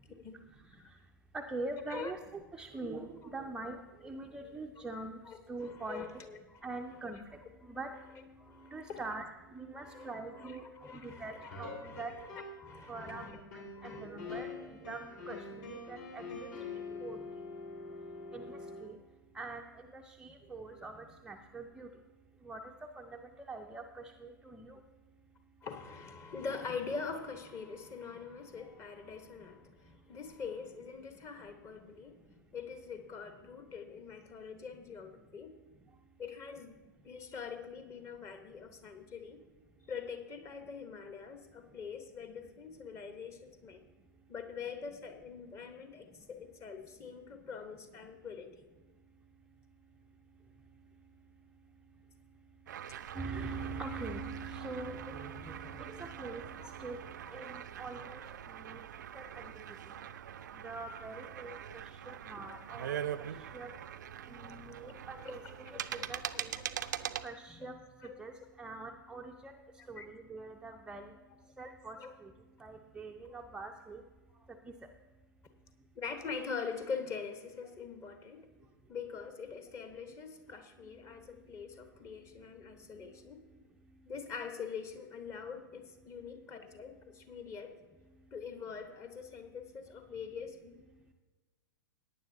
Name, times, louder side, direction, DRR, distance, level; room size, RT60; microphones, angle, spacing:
voice 1, 1.3-2.2 2.5-5.2 5.5-6.0 6.6-7.2 7.7-7.9 8.7-9.3 9.5-10.6 10.9-12.1 12.9-13.4 13.8-15.0 15.3-16.5 17.0-17.2 18.3-19.0 19.3-19.6 19.9-21.9 22.4-24.8 53.1-57.0 57.3-58.2 58.5-58.8 59.1-59.5 60.6-63.0 63.5-63.7 64.3-65.6 65.9-66.5 67.2-67.7 68.2-68.3 68.6-69.5 69.9-71.1 71.6-72.3 72.6-74.0, right 3 dB, 5° right, 2 dB, 0.6 m, -43 dB
voice 2, 5.6-6.4 7.0-7.1 8.4-9.0 9.7-13.3 13.7-14.0 25.6-32.2 32.5-35.6 36.2-36.8 37.0-39.4 39.9-43.8 44.3-48.6 55.0-55.1 65.2-66.1 66.5-66.6 68.0-68.1 70.0-70.1 72.0-72.1 75.9-78.5 78.9-83.4 84.0-87.8 88.3-90.8, left 5 dB, 25° left, 8 dB, 1.3 m, -44 dB
sound 1, 11.5-12.7 13.0-18.8, left 3 dB, 55° left, 3.5 m, -45 dB
sound 2, 52.7-67.3, right 10 dB, 55° right, 0.5 m, -43 dB
17.5 x 9.8 x 2.8 m, 1.2 s
figure-of-eight pair, 100°, 11 cm